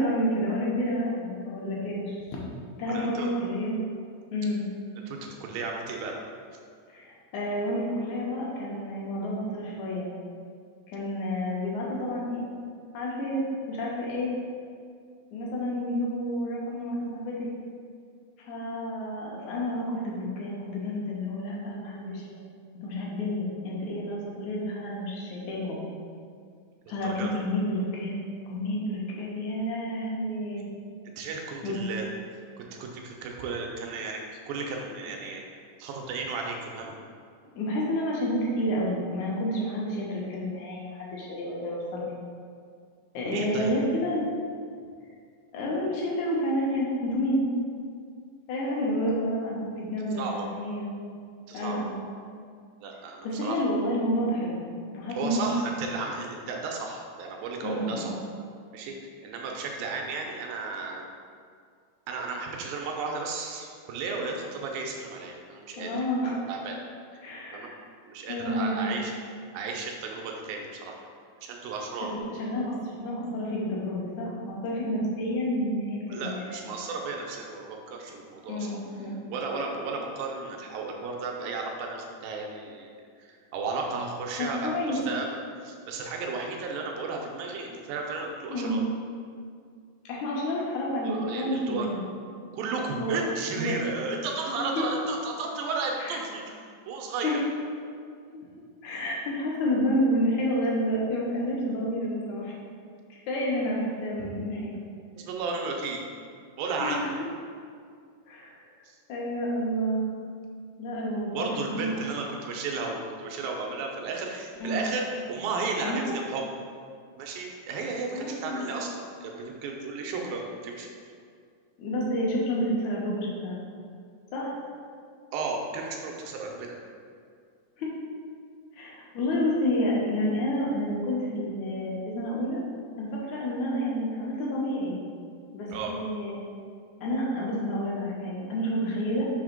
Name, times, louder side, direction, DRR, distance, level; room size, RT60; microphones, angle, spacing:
voice 1, 0.0-2.4 2.8-3.7 4.3-4.6 6.9-10.1 10.9-12.5 12.9-14.3 15.3-17.5 18.4-22.4 22.7-25.8 26.9-28.1 28.5-30.7 31.6-31.8 37.5-42.2 43.1-44.3 45.5-47.4 48.5-50.9 51.5-52.0 53.2-54.6 54.9-55.5 57.6-58.2 65.8-66.5 67.2-67.8 68.3-69.0 72.3-76.6 78.5-79.1 84.4-85.0 88.5-88.8 90.1-92.0 93.0-93.2 93.6-93.8 94.6-94.9 96.0-96.2 97.2-97.4 98.8-102.5 103.1-104.8 106.8-107.1 108.3-108.5 109.1-110.0 110.8-112.1 114.6-114.9 115.8-116.0 118.1-118.7 121.8-123.6 124.3-124.5 127.8-127.9 128.8-132.6 133.0-135.0 135.5-136.4 137.0-139.3, equal, 70° left, -4 dB, 2.0 m, -29 dB
voice 2, 2.9-3.3 5.0-6.1 27.0-27.3 31.1-35.4 35.8-36.9 43.3-43.7 50.2-50.5 51.5-51.8 52.8-53.6 55.2-58.1 58.7-61.0 62.1-66.0 66.5-66.8 67.5-67.7 68.0-69.1 69.5-71.1 71.4-72.1 76.1-78.8 79.3-82.9 83.2-85.3 85.5-88.8 91.0-91.9 92.5-96.6 96.9-97.4 104.2-104.3 105.2-106.0 106.6-107.1 111.3-116.4 117.2-120.9 125.3-126.8 135.7-135.9, right 4 dB, 85° right, 1 dB, 2.4 m, -34 dB
5.8 x 3.3 x 5.1 m, 2.2 s
omnidirectional pair, 3.9 m